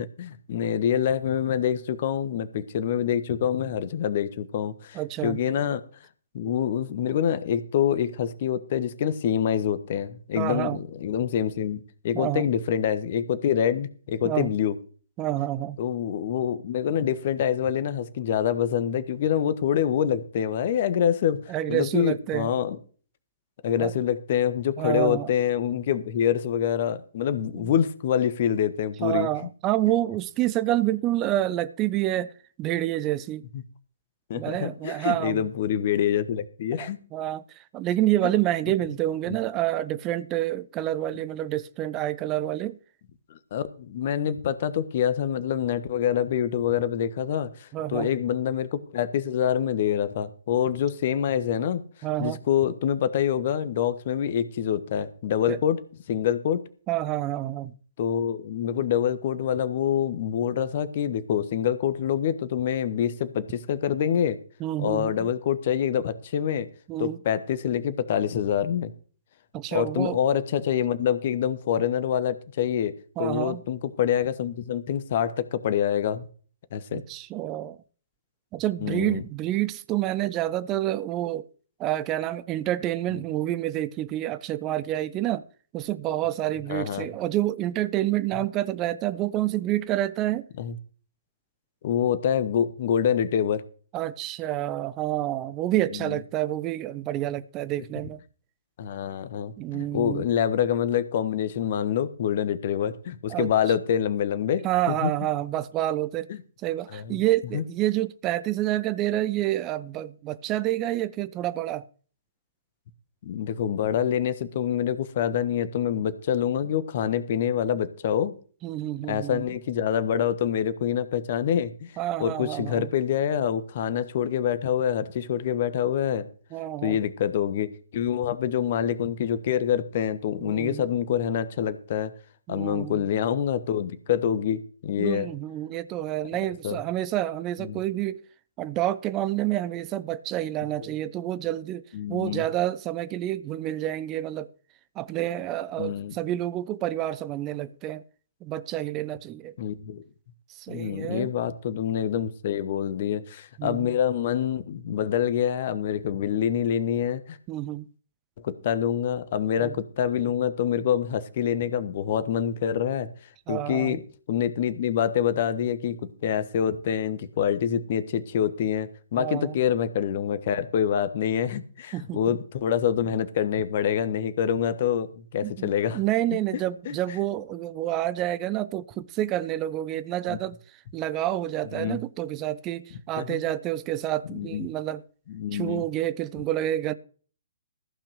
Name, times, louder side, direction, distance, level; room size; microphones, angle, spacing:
voice 1, 0.0-5.8 6.3-14.8 15.8-22.8 23.6-29.3 33.5-33.6 34.3-37.0 38.2-38.3 43.3-51.8 52.2-55.8 56.1-56.6 58.0-64.4 64.8-66.7 67.0-68.9 69.7-72.9 73.2-76.2 76.7-77.0 78.8-79.2 83.1-83.2 86.7-87.1 90.6-90.7 91.8-93.6 95.9-96.2 98.8-105.1 106.3-106.4 106.9-107.2 107.5-107.6 113.2-118.3 119.1-121.9 122.2-126.3 126.8-132.1 132.5-135.3 136.6-136.8 137.6-137.8 141.9-142.4 145.8-146.1 149.6-150.0 150.7-157.4 158.4-163.1 163.5-164.0 164.3-176.0 176.8-177.0 180.3-180.4 181.7-182.0 183.2-183.4 184.3-184.7 185.3-185.8, left 9 dB, 45° left, 1.3 m, -26 dB
voice 2, 4.9-5.4 10.4-10.8 12.1-12.5 14.2-14.5 15.2-15.8 21.5-22.5 23.8-23.9 24.8-25.3 27.5-27.7 29.0-32.3 32.6-33.4 34.3-35.5 36.8-42.8 47.7-48.1 52.0-52.4 55.5-55.6 56.9-57.7 64.6-65.3 66.9-67.2 69.5-70.2 73.2-73.6 76.9-77.8 78.5-81.5 81.8-85.4 85.7-90.5 93.9-98.2 99.6-100.3 103.3-103.5 104.6-106.3 106.6-111.8 118.6-119.4 122.0-122.9 126.5-127.0 130.4-130.9 132.5-133.0 135.0-138.2 138.6-141.8 142.1-144.5 145.0-148.0 148.4-149.5 150.5-151.3 153.6-153.9 157.5-157.8 159.6-159.7 163.5-164.0 169.2-169.5 171.9-172.2 175.4-180.6 180.9-185.0 185.5-186.9, right 14 dB, 25° right, 0.8 m, -28 dB
15.0 x 6.0 x 6.4 m
figure-of-eight pair, 125°, 0 cm